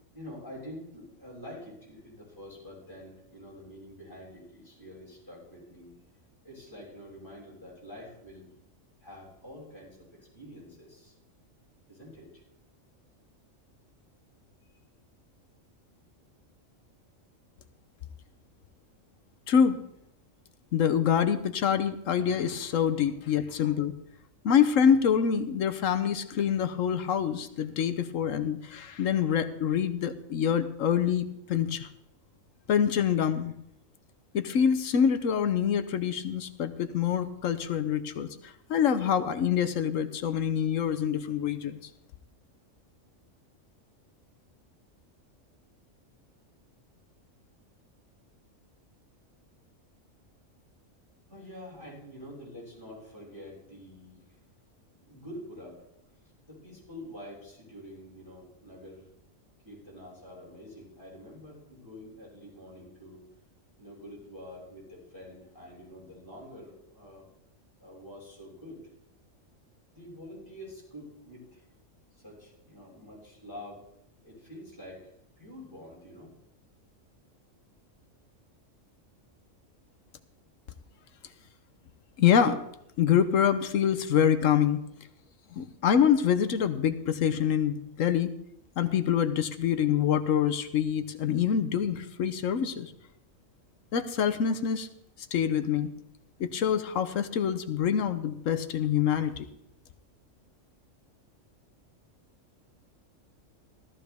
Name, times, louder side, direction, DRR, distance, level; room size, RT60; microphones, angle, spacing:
voice 1, 0.1-5.9 6.4-8.5 9.0-11.1 11.9-12.4 23.5-23.7 51.3-54.4 55.1-55.9 56.5-59.1 59.6-63.2 63.8-67.3 67.8-68.8 69.9-71.7 72.1-73.8 74.2-76.3 80.4-80.5, equal, 15° left, -5 dB, 6.6 m, -47 dB
voice 2, 19.5-19.8 20.7-23.9 24.4-31.9 32.7-33.5 34.3-41.8 82.2-82.6 83.0-84.8 85.5-88.3 88.8-92.9 93.9-94.9 95.3-95.9 96.4-99.5, left 8 dB, 75° left, 11 dB, 1.2 m, -26 dB
16.5 x 14.0 x 3.5 m, 0.77 s
omnidirectional pair, 1.4 m